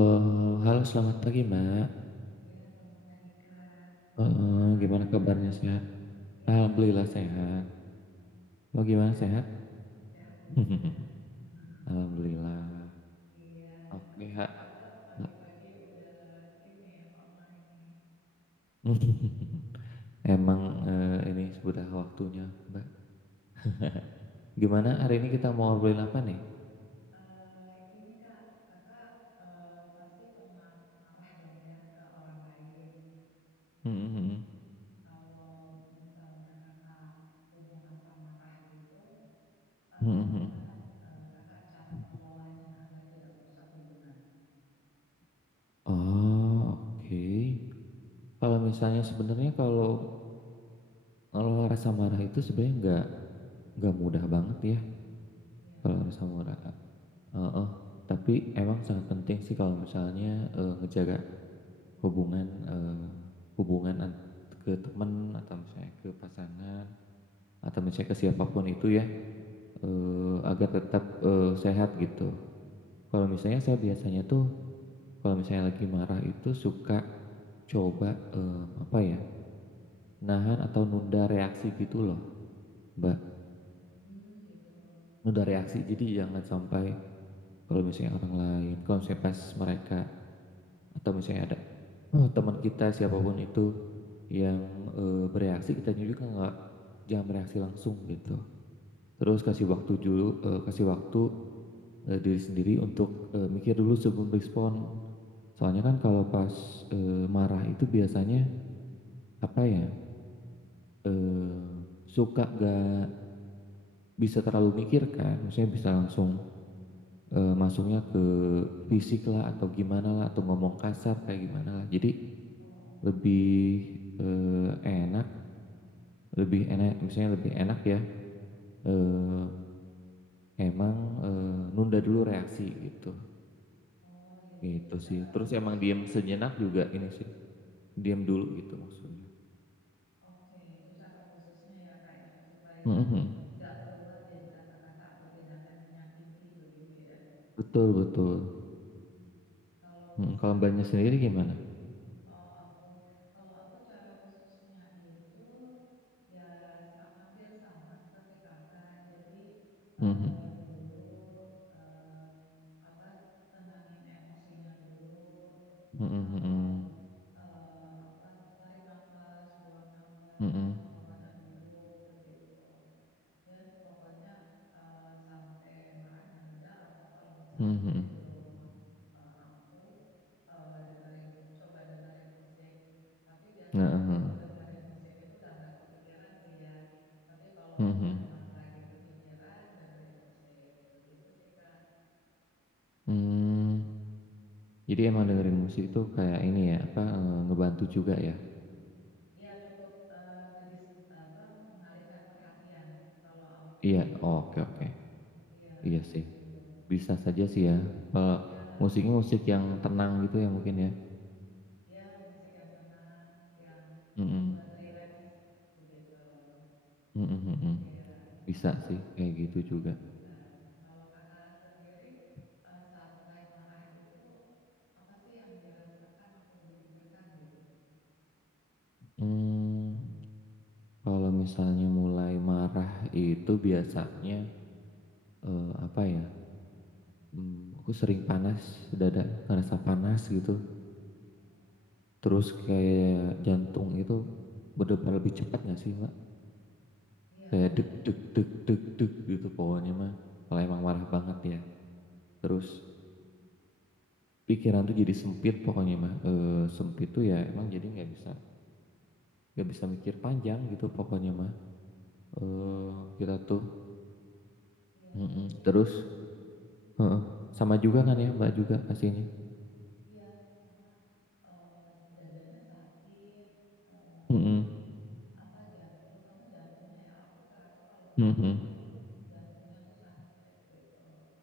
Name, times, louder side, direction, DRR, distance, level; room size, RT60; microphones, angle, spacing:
voice 1, 0.0-1.9 4.2-5.8 6.5-7.6 8.7-9.4 10.5-10.9 11.9-12.9 13.9-14.5 18.8-22.9 23.6-24.0 24.6-26.4 33.8-34.4 40.0-40.6 41.9-42.0 45.9-47.6 48.4-50.1 51.3-53.1 53.8-54.8 55.8-56.7 57.3-57.8 58.1-61.2 62.0-63.3 63.6-64.2 64.7-66.9 67.6-69.1 69.8-72.4 73.1-74.5 75.2-77.0 77.7-79.2 80.2-82.3 83.0-83.2 85.2-87.0 87.7-90.1 91.0-91.6 92.1-93.7 94.3-96.5 97.1-98.5 99.2-101.3 102.0-105.0 105.6-108.5 109.4-110.0 111.0-113.1 114.2-116.4 117.3-122.1 123.0-125.2 126.4-128.1 128.8-129.8 130.6-133.2 134.6-137.3 138.0-139.2 142.9-143.3 147.7-148.5 150.2-151.6 160.0-160.4 165.9-166.9 170.4-170.8 177.6-178.1 183.7-184.3 187.8-188.2 193.1-193.9 194.9-198.4 203.8-204.9 205.8-206.3 206.9-208.4 208.8-210.9 214.2-214.5 217.1-217.8 218.5-219.9 229.2-230.2 231.0-234.5 235.4-236.3 237.3-240.6 242.2-244.3 244.8-246.1 247.5-247.8 248.0-250.2 250.5-251.6 252.4-252.8 254.5-258.4 259.6-261.5 262.4-263.7 265.1-266.0 267.0-269.3 274.3-274.7 278.2-278.7, left 2 dB, 35° left, 9 dB, 0.5 m, -29 dB
voice 2, 2.4-3.9 4.2-5.4 6.4-7.1 9.1-9.3 10.1-11.0 11.4-12.2 13.3-17.9 24.8-24.9 27.1-29.1 29.4-32.9 33.7-34.2 35.0-37.1 37.5-39.2 39.9-40.8 41.0-44.2 55.6-56.1 69.8-70.3 84.0-85.0 122.6-123.6 134.0-136.2 140.2-143.1 143.5-147.2 149.2-151.1 152.2-155.7 156.3-159.5 160.0-162.3 162.8-163.1 163.5-165.6 166.2-166.7 167.3-172.8 173.5-174.4 174.7-178.7 179.1-179.9 180.5-182.7 183.3-191.8 195.0-195.5 199.4-204.1 205.5-206.8 207.2-207.7 208.4-209.1 211.9-214.1 214.4-215.4 215.8-216.7 217.7-218.9 219.5-220.6 220.8-224.4 225.0-227.6 241.3-241.9 247.3-247.8 262.5-262.9 264.9-265.7 270.1-270.9 271.4-273.5 273.8-274.4 275.3-278.8 279.2-281.2, equal, 60° left, -5 dB, 6.1 m, -53 dB
29.5 x 16.0 x 9.3 m, 2.3 s
head